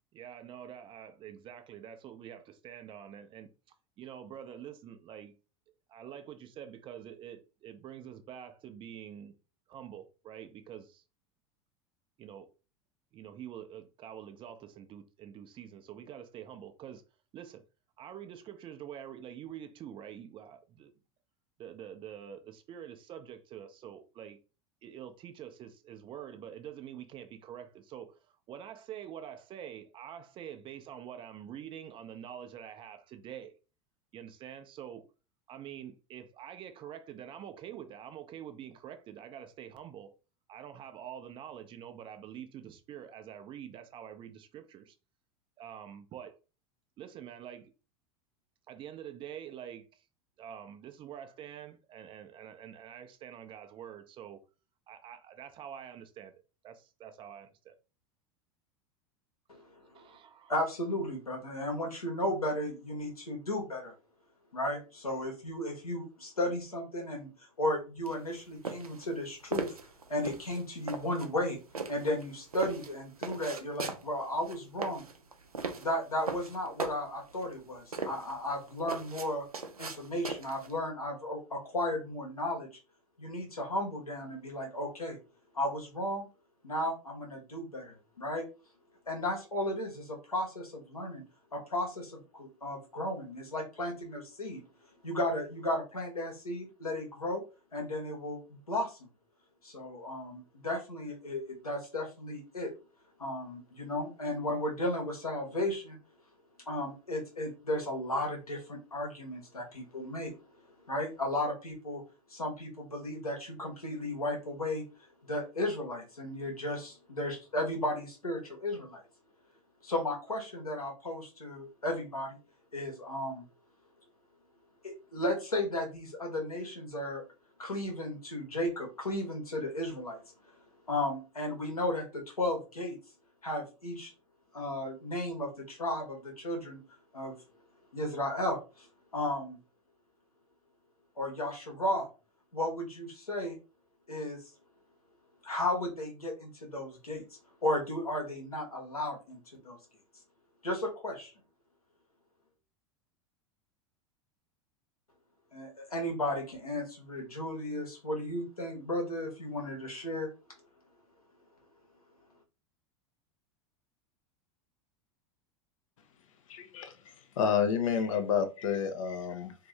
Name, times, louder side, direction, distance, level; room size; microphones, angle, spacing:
voice 1, 0.1-3.5 4.0-5.3 5.9-9.3 9.7-11.0 12.2-12.5 13.1-17.0 17.3-17.6 18.0-20.9 21.6-24.4 24.8-28.1 28.5-33.5 34.1-35.0 35.5-40.1 40.5-44.9 45.6-46.3 47.0-47.7 48.7-49.8 50.4-54.4 54.9-56.3 56.6-57.7 59.9-60.5, right 9 dB, 30° right, 0.5 m, -46 dB
voice 2, 60.5-63.9 64.5-67.3 67.6-69.7 70.1-71.6 71.9-75.0 75.8-79.4 79.8-82.7 83.2-85.2 85.5-86.3 86.6-88.5 89.1-91.2 91.5-94.6 95.0-97.4 97.7-99.0 99.6-102.7 103.2-106.0 106.7-110.3 110.9-112.0 112.3-114.8 115.2-119.0 119.8-122.4 122.7-123.4 124.8-127.2 127.6-130.2 130.9-133.0 133.4-134.1 134.5-136.8 137.1-137.4 137.9-138.9 139.1-139.6 141.2-142.1 142.5-143.6 144.1-144.4 145.4-147.2 147.6-149.8 150.6-151.3 155.5-160.3, left 1 dB, 85° left, 1.2 m, -34 dB
sound 1, 68.1-80.7, right 4 dB, 85° right, 0.5 m, -39 dB
voice 3, 166.5-167.0 167.4-169.5, left 7 dB, 65° left, 0.6 m, -29 dB
2.6 x 2.6 x 3.2 m
figure-of-eight pair, 85°, 18 cm